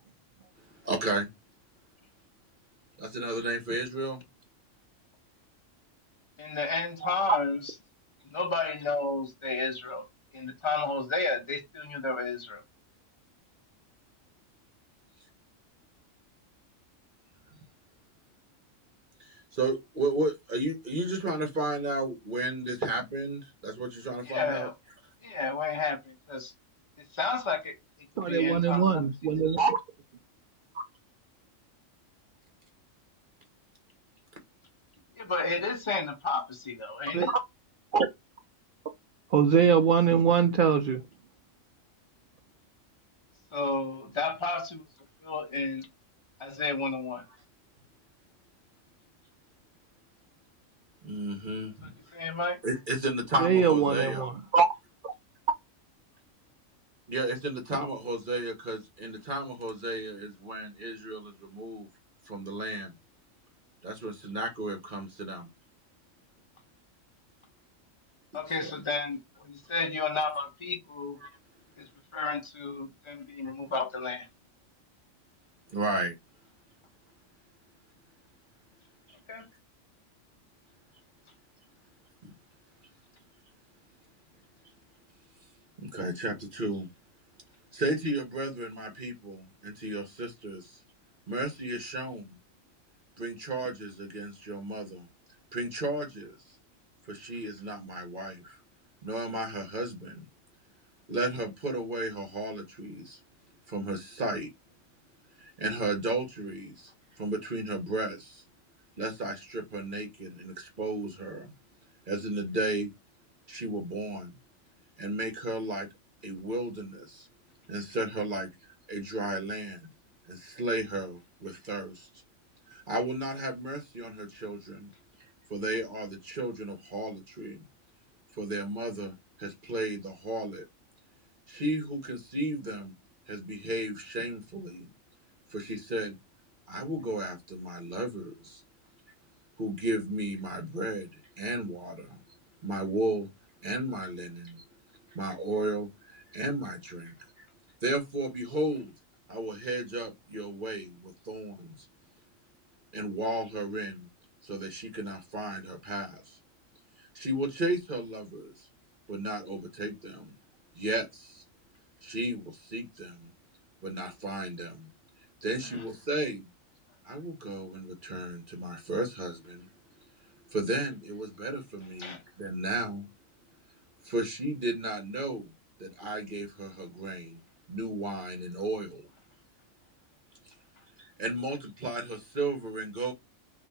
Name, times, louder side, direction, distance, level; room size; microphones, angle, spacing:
voice 1, 0.8-1.3 3.0-4.2 19.2-24.7 51.0-52.1 52.6-54.3 57.1-61.9 62.2-62.9 63.8-65.5 68.6-68.7 71.2-71.3 75.7-76.2 82.2-82.3 85.8-86.9 87.7-90.8 91.3-92.4 93.2-95.1 95.5-96.4 97.1-98.6 99.0-100.3 101.1-103.2 103.7-104.5 105.4-106.9 107.2-108.4 109.0-111.5 112.1-112.9 113.5-114.3 115.0-115.9 116.2-117.3 117.7-118.5 118.9-119.9 120.2-122.1 122.7-124.9 125.5-127.6 128.4-130.6 131.5-132.9 133.3-134.9 135.5-136.2 136.7-138.6 139.6-142.2 142.6-143.3 143.6-144.6 145.1-147.4 147.8-148.9 149.3-151.9 152.9-154.1 154.4-156.4 157.0-158.7 159.1-160.3 160.7-161.4 162.0-163.3 163.8-164.9 165.4-166.4 167.0-169.7 170.5-173.1 174.0-175.5 175.8-177.4 177.7-179.1 180.5-180.6 181.0-183.1, right 1 dB, 45° right, 1.0 m, -34 dB
voice 2, 6.4-7.7 8.3-10.1 10.3-12.6 24.2-24.7 25.2-26.5 27.1-27.8 28.3-29.0 35.2-37.3 43.5-44.8 45.2-45.9 46.4-47.2 52.1-52.6 68.3-71.2 71.8-74.3 79.3-79.5 165.7-165.8 172.0-172.2, left 3 dB, 35° left, 0.5 m, -32 dB
voice 3, 28.2-29.8 37.1-37.3 37.9-38.1 39.3-41.0 53.4-54.7, right 7 dB, 70° right, 0.4 m, -23 dB
3.4 x 2.6 x 4.1 m
omnidirectional pair, 1.4 m